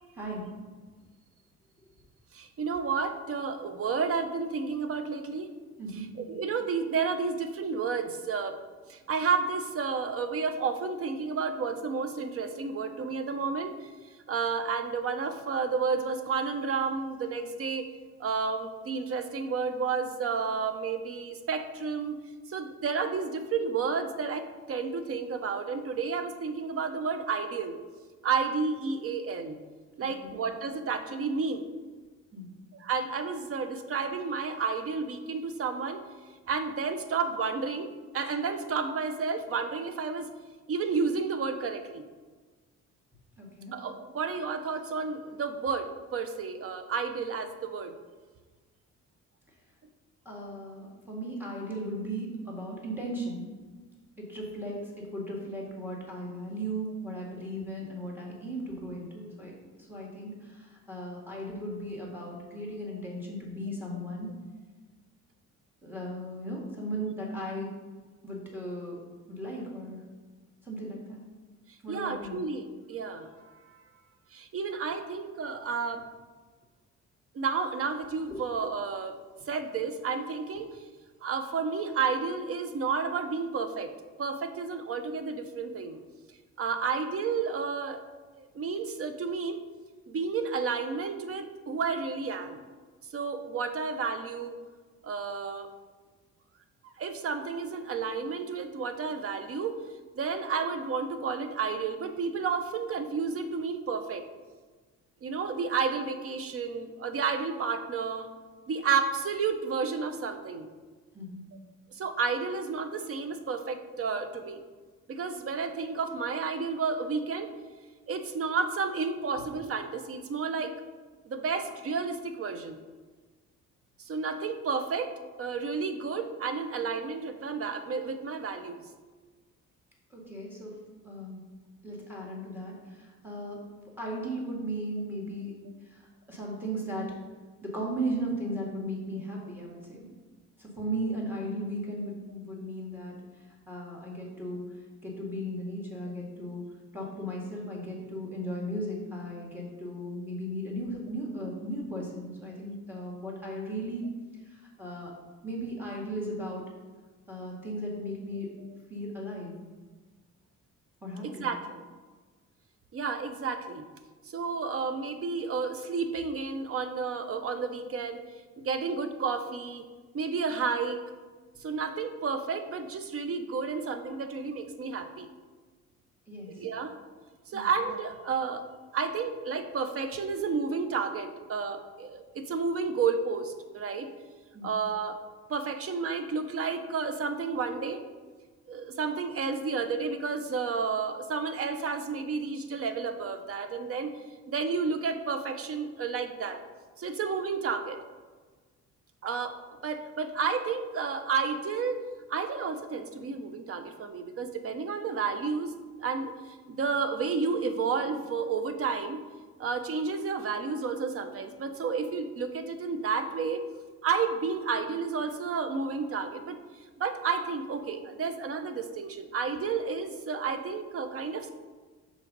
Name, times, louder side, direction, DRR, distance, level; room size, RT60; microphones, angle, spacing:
voice 1, 0.2-0.5 5.8-6.1 30.0-30.4 32.3-32.5 43.4-43.8 50.3-53.4 54.2-64.3 65.8-67.7 68.2-69.0 69.3-70.0 70.6-71.2 71.8-72.4 78.3-78.4 111.1-111.4 119.3-119.4 130.1-130.8 131.0-131.5 131.8-133.6 134.0-135.6 135.9-137.1 137.6-140.1 140.6-143.2 143.7-144.6 145.0-146.6 146.9-154.0 154.5-155.1 155.4-156.6 157.3-158.5 158.9-159.5 161.0-161.5 176.3-176.6 177.5-177.7 184.5-184.7, right 1 dB, 5° right, -3 dB, 2.0 m, -36 dB
voice 2, 2.3-5.5 6.0-8.6 8.9-13.9 14.3-17.9 18.2-22.2 22.5-27.8 28.2-29.6 30.0-31.7 32.7-36.0 36.5-40.3 40.7-42.0 43.7-47.9 62.9-63.0 71.9-73.8 74.3-76.0 77.3-79.2 79.5-80.8 81.2-83.9 84.2-86.0 86.6-88.0 88.4-89.6 90.1-92.6 93.1-94.6 95.0-95.7 97.0-99.8 100.1-104.2 105.2-108.3 108.7-110.7 111.9-114.6 115.1-117.5 118.1-120.7 121.3-122.8 124.0-125.1 125.4-128.8 161.2-161.9 162.9-163.9 164.2-168.2 168.6-169.9 170.1-171.0 171.6-175.3 176.6-177.0 177.5-178.6 178.9-184.1 184.6-185.2 185.5-188.0 188.7-194.1 194.5-196.6 197.0-198.0 199.2-202.0 202.3-206.3 206.7-209.2 209.6-213.6 214.0-216.6 217.0-221.5, right 5 dB, 50° right, 8 dB, 0.7 m, -31 dB
5.8 x 4.2 x 5.3 m, 1.4 s
cardioid pair, 90°, 30 cm